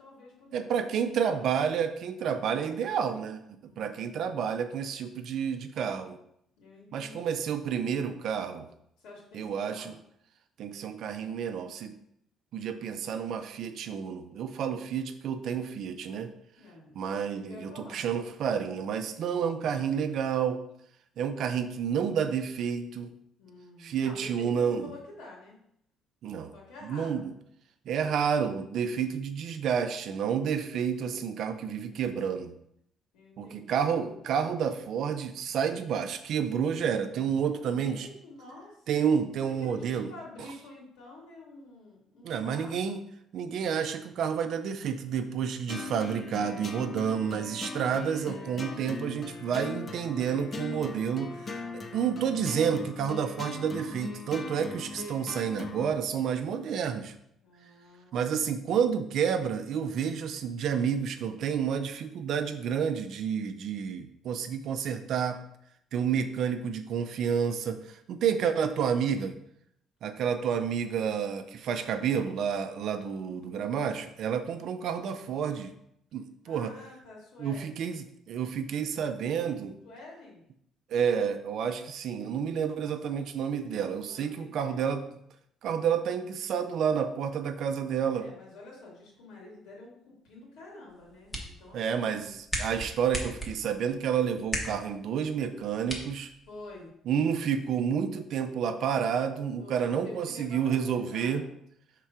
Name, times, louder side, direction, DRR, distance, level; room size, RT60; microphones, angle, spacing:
voice 1, 0.0-1.5 3.7-4.3 6.6-7.5 9.0-9.9 16.6-17.0 17.5-18.0 23.4-25.6 26.5-27.2 33.1-33.9 37.4-39.0 39.4-42.9 57.4-58.2 76.4-77.8 79.8-80.4 84.1-84.8 88.1-92.1 93.1-93.3 96.5-96.9 99.6-101.5, left 2 dB, 75° left, -2 dB, 2.2 m, -48 dB
voice 2, 0.5-3.4 3.8-6.2 6.9-8.7 9.3-9.9 10.6-11.9 12.5-16.3 16.9-20.6 21.2-23.1 23.8-24.9 26.2-26.5 26.8-27.3 27.9-32.5 33.4-38.1 38.9-40.1 42.2-43.0 43.3-57.1 58.1-65.4 65.9-69.4 70.0-75.7 76.1-76.7 77.4-79.8 80.9-85.0 85.6-88.3 91.7-92.3 92.6-96.3 97.1-101.5, right 7 dB, 50° right, 8 dB, 0.5 m, -30 dB
sound 1, 45.7-55.9, left 3 dB, 25° left, 0.5 m, -39 dB
sound 2, 90.9-96.9, equal, 10° left, 0.9 m, -39 dB
4.7 x 3.7 x 5.7 m, 0.72 s
cardioid pair, 175°, 0 cm